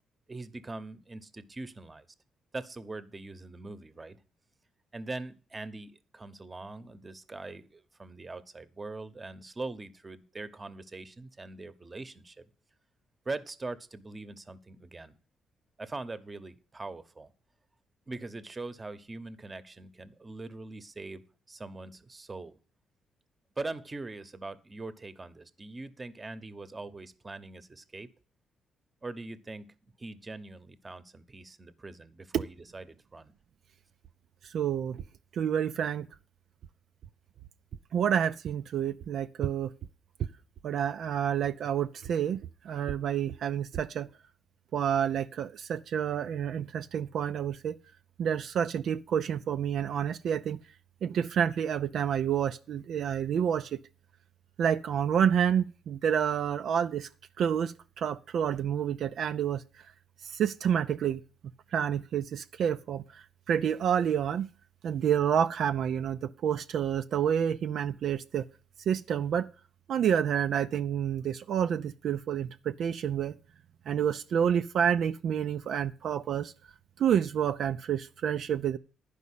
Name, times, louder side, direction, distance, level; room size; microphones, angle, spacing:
voice 1, 0.3-2.0 2.5-4.2 4.9-12.5 13.2-15.2 15.8-17.3 18.1-22.6 23.6-28.1 29.0-33.3, right 3 dB, 25° right, 1.0 m, -42 dB
voice 2, 34.4-35.0 35.3-36.1 37.9-39.7 40.6-42.4 42.6-44.1 44.7-47.8 48.2-50.6 51.0-53.8 54.6-57.1 57.4-59.6 60.2-61.2 61.7-64.5 64.8-68.4 68.9-69.5 69.9-73.3 73.9-76.5 77.0-78.8, right 8 dB, 65° right, 0.5 m, -29 dB
11.0 x 5.3 x 8.4 m
cardioid pair, 90°, 0 cm